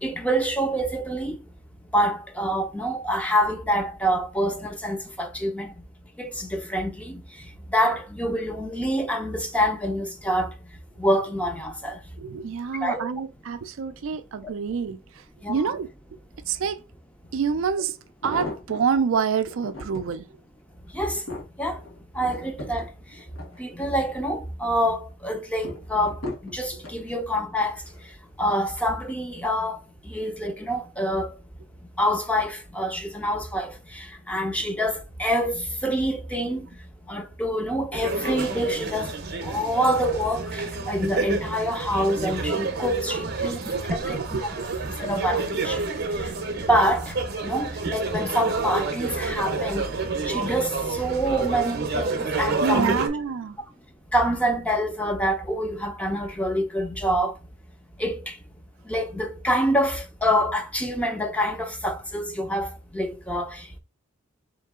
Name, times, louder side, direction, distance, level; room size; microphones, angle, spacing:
voice 1, 0.0-1.4 1.9-5.7 6.2-7.2 7.7-10.5 11.0-12.0 12.8-13.1 15.4-15.7 20.9-21.2 21.6-21.8 22.1-22.8 23.6-26.2 26.5-27.8 28.4-29.8 30.0-31.3 32.0-36.7 37.1-39.1 39.4-44.6 45.0-45.8 46.2-46.3 46.7-49.9 50.3-53.0 54.1-57.3 58.0-58.4 58.9-63.8, equal, 5° left, 0.6 m, -26 dB
voice 2, 12.2-15.0 15.5-15.9 16.5-16.8 17.3-18.0 18.2-20.2 43.4-45.2 52.6-53.6, right 6 dB, 70° right, 0.4 m, -27 dB
sound 1, 17.2-17.3 18.0-19.0 19.5-20.2 20.7-24.1 24.5-25.0 25.6-27.0 27.8-28.1 28.4-28.5, left 1 dB, 80° left, 1.5 m, -38 dB
sound 2, 37.9-53.1, right 3 dB, 55° right, 0.8 m, -29 dB
3.7 x 3.1 x 3.6 m
head